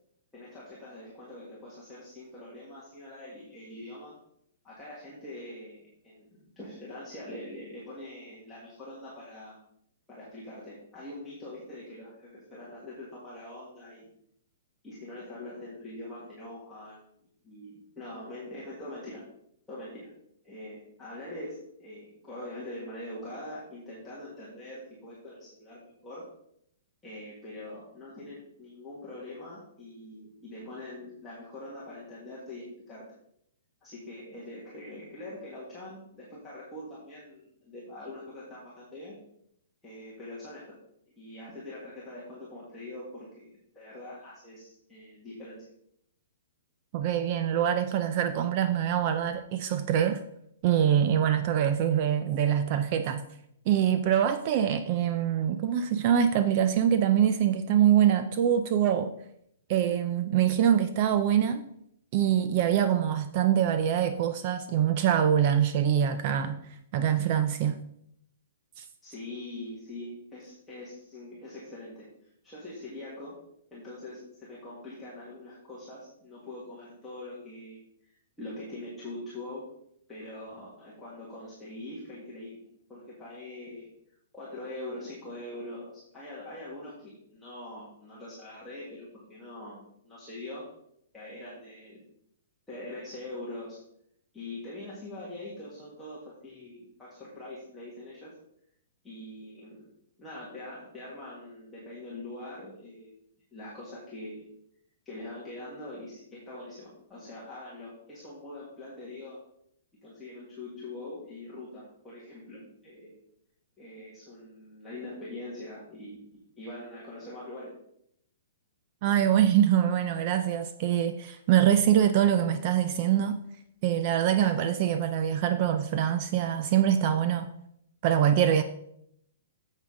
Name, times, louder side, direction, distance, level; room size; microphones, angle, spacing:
voice 1, 0.3-4.1 4.6-9.6 10.1-14.1 14.8-17.0 17.4-19.2 19.7-20.1 20.4-26.2 27.0-33.0 33.8-39.2 39.8-40.8 41.2-45.6 69.0-72.1 72.4-78.1 78.4-79.7 80.1-82.6 82.9-83.9 84.3-90.6 91.1-92.0 92.7-93.8 94.3-98.3 99.0-99.9 100.2-103.1 103.5-104.5 105.0-109.4 110.0-113.2 113.8-117.7, left 1 dB, 5° left, 1.7 m, -43 dB
voice 2, 46.9-50.2 50.6-53.2 53.7-59.1 59.7-61.6 62.1-66.6 66.9-67.8 68.8-68.9 119.0-123.4 123.8-127.5 128.0-128.6, right 9 dB, 30° right, 0.4 m, -24 dB
8.5 x 7.3 x 3.8 m
hypercardioid pair, 175°, 0 cm